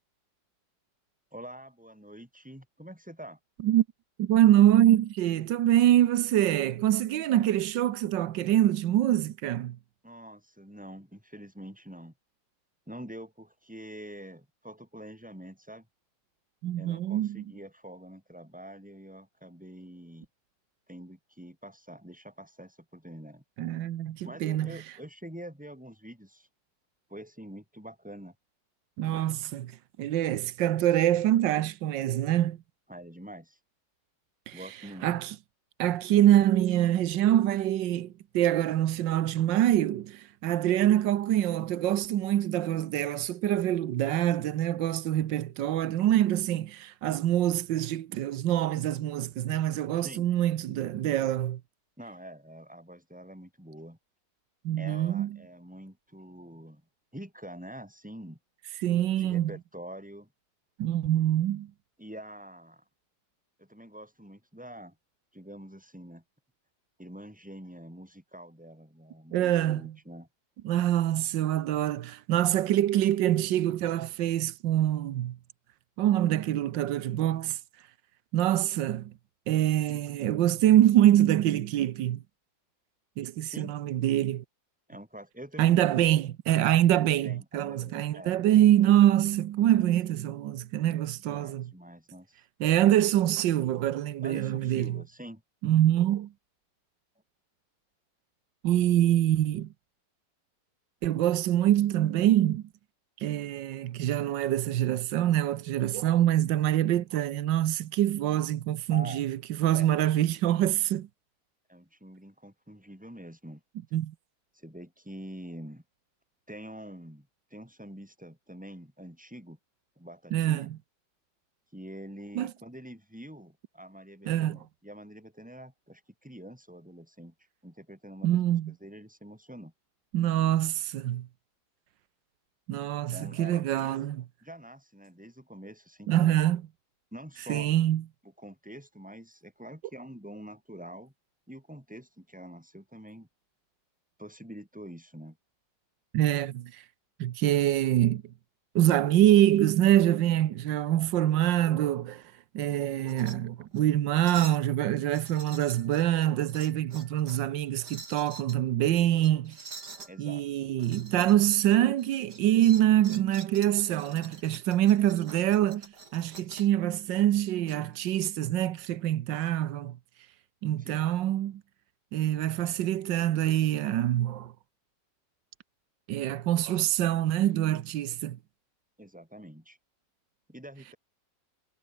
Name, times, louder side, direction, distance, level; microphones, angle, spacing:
voice 1, 1.3-3.4 10.0-12.1 12.9-15.9 16.8-20.3 20.9-23.4 24.2-26.5 27.1-28.4 32.9-33.6 34.5-35.1 50.0-50.3 52.0-54.0 54.8-56.8 57.1-58.4 59.1-60.3 62.0-62.8 63.6-65.0 65.3-66.2 67.0-70.3 83.5-83.7 84.9-85.8 86.9-88.4 91.2-92.4 94.2-95.4 108.9-109.3 109.7-109.9 111.7-113.6 114.5-115.8 116.5-119.6 120.0-120.7 121.7-127.3 127.6-129.7 133.1-134.0 134.4-136.4 137.1-137.7 138.2-141.1 141.5-143.3 144.2-145.4 160.1-160.5 170.8-171.0 179.0-179.8 180.5-181.0, right 1 dB, 5° right, 7.8 m, -46 dB
voice 2, 4.2-9.8 16.6-17.4 23.6-24.8 29.0-32.6 34.5-34.6 35.0-35.3 35.8-51.6 54.6-55.4 58.8-59.5 60.8-61.7 69.3-69.9 70.6-75.4 76.0-77.6 78.3-79.1 79.5-82.2 83.2-84.4 85.6-91.7 92.6-95.0 95.6-96.3 98.6-99.7 101.0-102.6 103.2-111.1 113.9-114.1 120.3-120.8 122.3-122.5 124.3-124.6 128.2-128.7 130.1-131.3 132.7-134.2 136.1-136.6 137.5-138.0 146.1-146.8 147.2-148.2 148.7-152.2 152.5-159.6 160.2-170.0 170.6-171.6 172.1-174.5 176.1-178.4, right 12 dB, 85° right, 1.6 m, -25 dB
sound 1, 153.0-153.4 153.7-153.9 154.2-154.7 155.1-156.1 156.5-157.5 157.8-158.6 159.2-160.1 160.8-161.7 162.0-166.8 167.7-168.3, right 4 dB, 65° right, 4.1 m, -47 dB
omnidirectional pair, 2.0 m